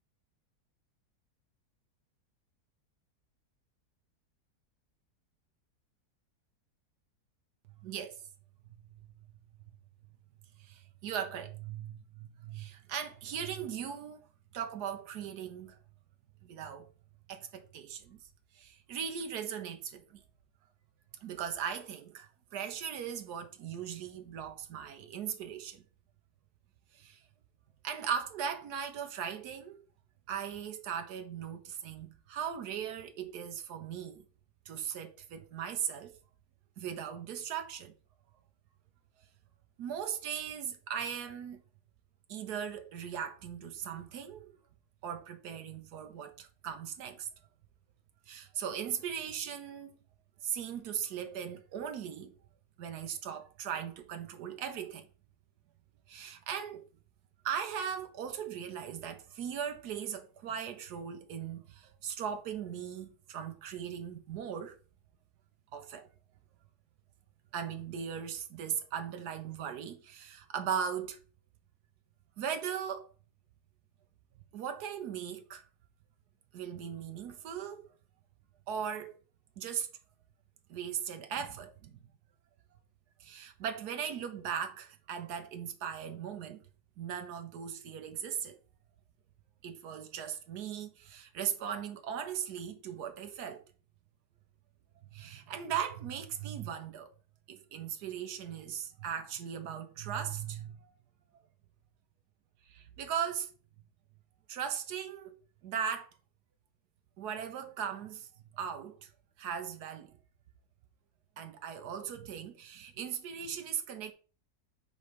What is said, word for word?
Yes, you are correct. And hearing you talk about creating without expectations really resonates with me because I think pressure is what usually blocks my inspiration. And after that night of writing, I started noticing how rare it is for me to sit with myself without distraction. Most days I am either reacting to something or preparing for what comes next. So inspiration seemed to slip in only when I stopped trying to control everything. And I have also realized that fear plays a quiet role in stopping me from creating more often. I mean, there's this underlying worry about whether what I make will be meaningful or just wasted effort. But when I look back at that inspired moment, none of those fear existed. It was just me responding honestly to what I felt. And that makes me wonder if inspiration is actually about trust. Because trusting that whatever comes out has value. And I also think inspiration is connected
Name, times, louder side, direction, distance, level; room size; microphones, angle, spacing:
voice 1, 7.8-8.2 10.6-14.3 14.5-15.8 16.4-16.9 17.3-18.2 18.5-20.2 21.2-25.8 26.9-27.2 27.8-29.8 30.3-34.2 34.7-36.2 36.8-37.9 39.8-41.6 42.3-44.6 45.0-47.3 48.3-50.0 50.4-52.4 52.8-55.1 56.1-56.9 57.4-64.8 65.7-66.1 67.5-71.2 72.4-73.1 74.5-75.6 76.5-77.9 78.7-79.2 79.6-79.9 80.7-82.0 83.2-86.6 87.0-88.6 89.6-93.6 95.1-97.1 97.5-100.9 102.7-103.5 104.5-106.1 107.2-109.1 109.4-110.2 111.4-114.1, right 8 dB, 90° right, 1.4 m, -38 dB
7.0 x 3.2 x 5.1 m
omnidirectional pair, 1.6 m